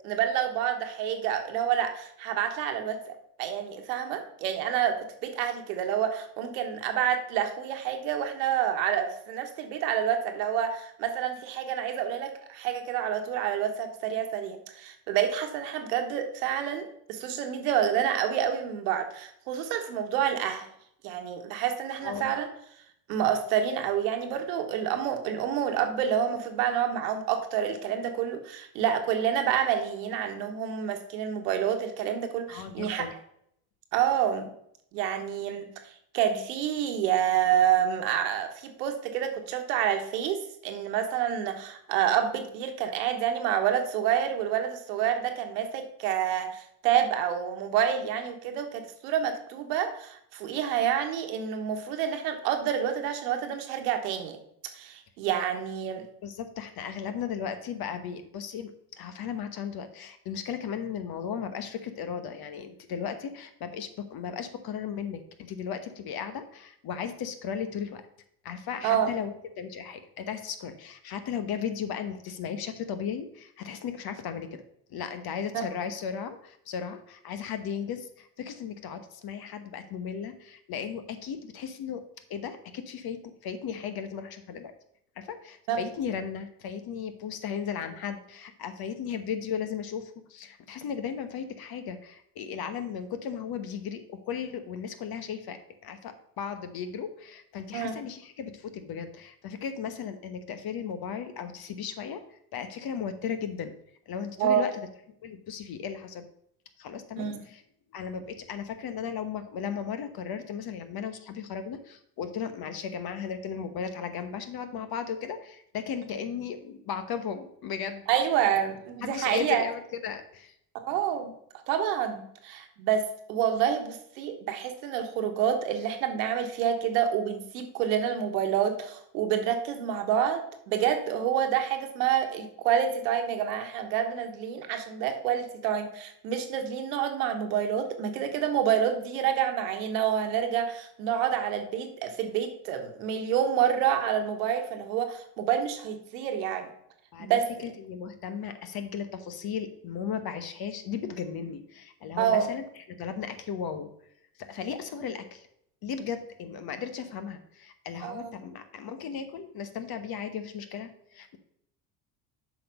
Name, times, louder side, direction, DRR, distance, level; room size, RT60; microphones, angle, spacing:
voice 1, 0.0-3.0 3.4-20.7 21.0-22.5 23.1-33.1 33.9-34.5 34.9-35.7 36.1-54.4 54.7-56.1 68.8-69.1 75.5-75.6 85.7-85.8 97.7-98.0 104.4-104.7 107.2-107.4 118.1-119.6 120.7-121.3 121.7-146.7 147.2-147.5 152.2-152.5 158.0-158.3, right 9 dB, 80° right, 6 dB, 1.4 m, -28 dB
voice 2, 22.0-22.3 32.5-33.2 56.2-58.7 59.0-68.0 68.4-74.6 74.9-82.0 82.3-84.7 85.2-102.2 102.5-103.8 104.1-104.9 105.2-106.3 106.8-107.6 107.9-118.0 119.0-120.5 147.1-153.9 154.4-155.5 155.8-161.4, left 7 dB, 50° left, 9 dB, 1.2 m, -36 dB
7.8 x 5.2 x 5.3 m, 0.71 s
hypercardioid pair, 80°, 47 cm